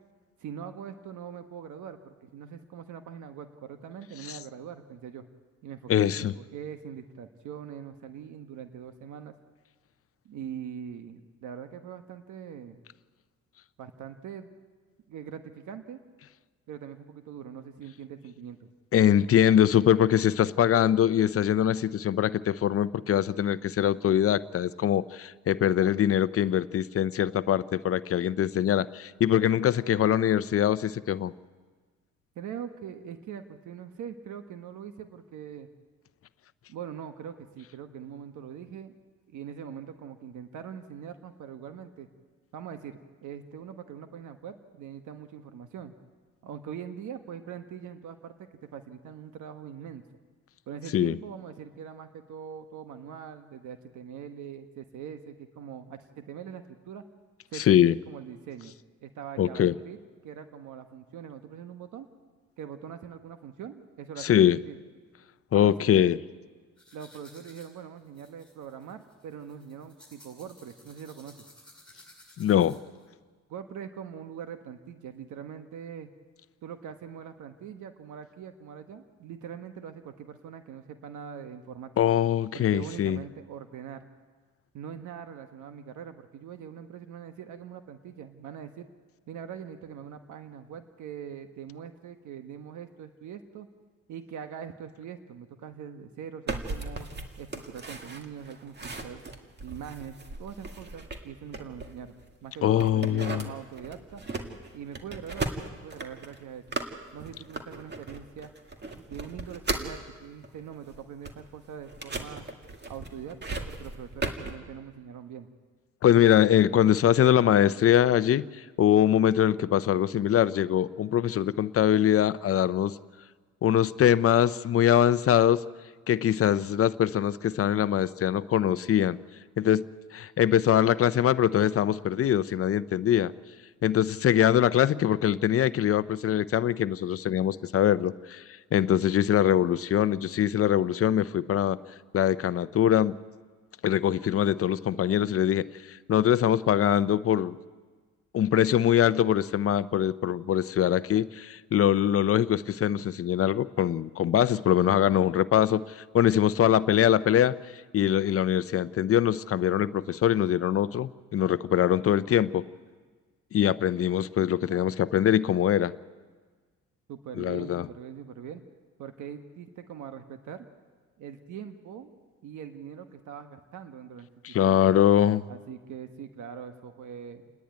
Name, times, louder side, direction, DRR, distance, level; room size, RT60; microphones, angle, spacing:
voice 1, 0.4-5.2 5.6-9.3 10.2-12.8 13.8-14.5 15.1-16.0 16.7-18.7 32.4-35.7 36.7-39.0 39.3-42.1 42.5-45.9 46.4-50.0 50.7-57.0 57.5-58.7 59.0-62.1 62.6-64.8 65.5-66.3 66.9-71.5 73.5-76.1 76.6-81.9 82.5-84.1 84.7-88.9 89.3-93.7 94.1-99.2 99.6-102.1 102.4-104.2 104.7-106.6 107.1-108.5 109.0-112.5 112.9-115.5 167.1-168.6 169.0-170.7 171.2-172.1 172.4-174.8 175.5-177.5, right 8 dB, 75° right, 8 dB, 1.2 m, -42 dB
voice 2, 5.9-6.3 18.9-31.3 50.9-51.2 57.6-57.9 59.4-59.7 64.2-64.6 65.5-66.2 72.4-72.8 82.0-83.2 102.6-103.4 116.0-118.5 118.8-123.0 123.6-125.6 126.1-129.2 129.6-129.8 130.1-133.3 133.8-138.4 138.7-141.8 142.1-143.1 143.8-147.6 148.3-157.6 157.9-162.6 163.5-165.9 167.4-167.9 174.4-175.4, left 10 dB, 50° left, 16 dB, 0.6 m, -23 dB
sound 1, 66.8-73.0, left 1 dB, 5° left, 6.9 m, -56 dB
sound 2, 96.5-102.3 102.8-110.0 110.4-114.5, right 3 dB, 35° right, 2.1 m, -37 dB
29.0 x 10.0 x 9.4 m, 1.4 s
cardioid pair, 90°, 30 cm